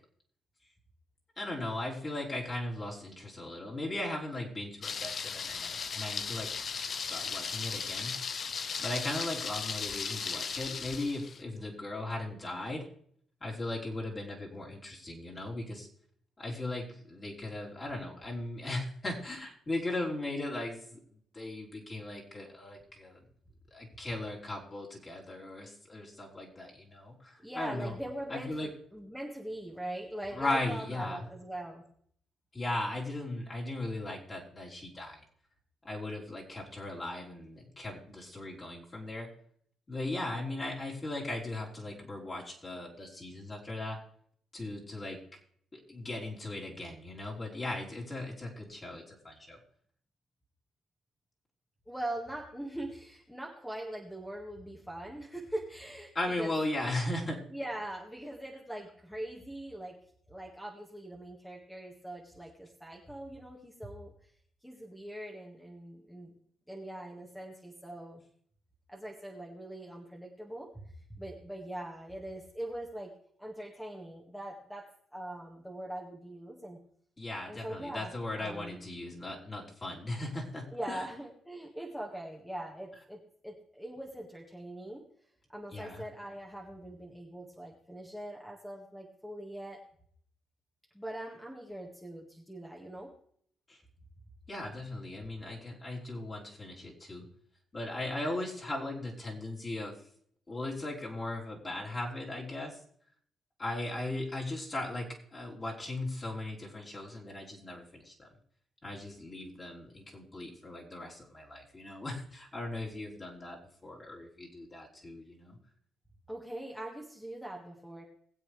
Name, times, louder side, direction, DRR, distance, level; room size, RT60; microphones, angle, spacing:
voice 1, 1.4-6.5 7.1-8.3 8.8-12.9 13.4-15.9 16.4-23.2 23.7-27.9 28.3-28.7 30.3-31.3 32.5-35.2 35.8-39.3 39.9-44.0 44.5-45.2 45.7-49.6 56.1-57.4 77.2-81.1 85.7-86.0 93.7-93.8 94.5-97.2 97.7-100.0 100.5-102.8 103.6-108.3 108.8-115.6, left 2 dB, 30° left, -3 dB, 3.6 m, -38 dB
Thunder, 4.8-11.4, left 6 dB, 50° left, 0.8 m, -36 dB
voice 2, 27.4-31.8 51.9-56.1 56.4-56.5 57.5-60.0 60.3-64.3 64.6-66.3 66.7-68.2 68.9-70.8 71.1-73.1 73.4-76.8 77.5-78.8 80.7-85.0 85.5-89.8 90.9-93.1 116.3-118.0, right 1 dB, 5° left, -1 dB, 1.8 m, -42 dB
20.5 x 8.1 x 3.3 m, 0.62 s
cardioid pair, 85°, 0 cm